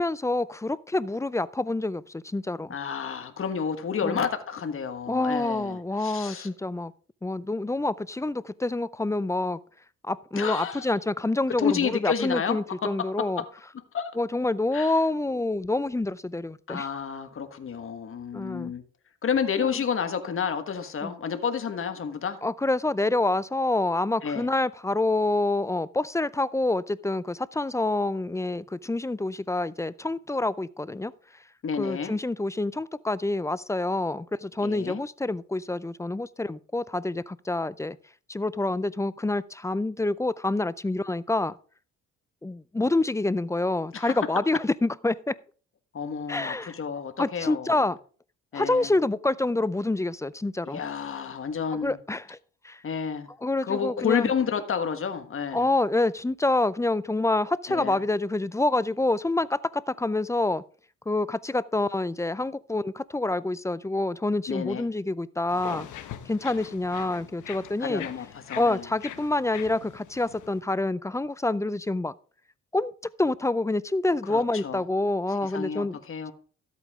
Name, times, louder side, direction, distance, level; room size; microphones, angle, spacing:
voice 1, 0.0-2.7 4.0-4.2 5.1-6.9 7.2-9.6 10.0-13.4 14.2-16.9 18.3-18.7 19.6-19.8 21.0-21.1 22.4-31.1 31.8-38.0 38.3-41.5 42.4-45.4 46.3-46.7 47.2-48.0 48.5-50.8 51.8-52.4 52.6-52.8 53.4-54.3 55.5-60.6 61.1-65.9 66.3-68.1 68.6-72.1 72.7-76.0, left 2 dB, 10° left, 0.4 m, -27 dB
voice 2, 2.7-6.5 10.3-10.9 11.6-13.1 13.4-13.5 13.9-14.1 14.7-14.9 16.7-18.8 19.2-22.4 24.2-24.5 31.6-32.1 34.6-35.0 43.9-44.2 45.9-47.9 48.5-48.9 50.6-52.0 52.8-53.3 53.6-55.7 57.7-58.0 64.5-64.8 67.8-68.9 74.3-74.8 75.4-76.3, left 7 dB, 45° left, 1.5 m, -30 dB
sound 1, 65.5-70.6, left 11 dB, 80° left, 1.1 m, -42 dB
13.5 x 8.3 x 3.6 m
cardioid pair, 90°, 30 cm